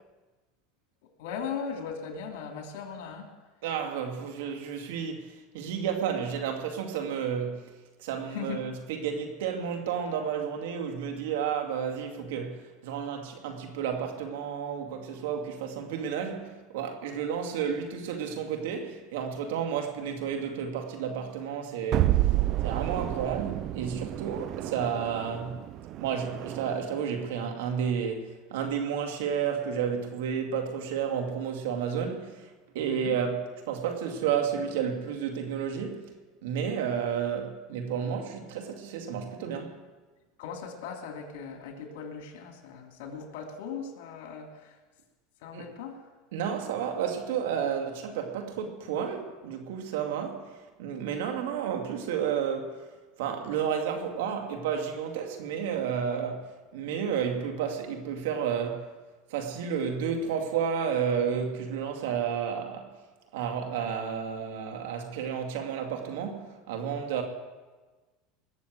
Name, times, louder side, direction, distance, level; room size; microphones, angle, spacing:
voice 1, 1.2-3.3 8.3-8.6 32.9-33.2 40.4-44.8 45.4-46.0, left 6 dB, 75° left, 2.8 m, -38 dB
voice 2, 3.6-7.7 8.0-22.2 22.6-25.6 26.0-36.1 36.4-39.8 45.5-45.6 46.3-52.9 53.2-58.9 59.3-62.9 63.3-67.2, right 7 dB, 80° right, 2.4 m, -31 dB
sound 1, 21.9-27.0, right 14 dB, 50° right, 0.6 m, -30 dB
20.0 x 7.5 x 7.7 m
supercardioid pair, 115°, 0 cm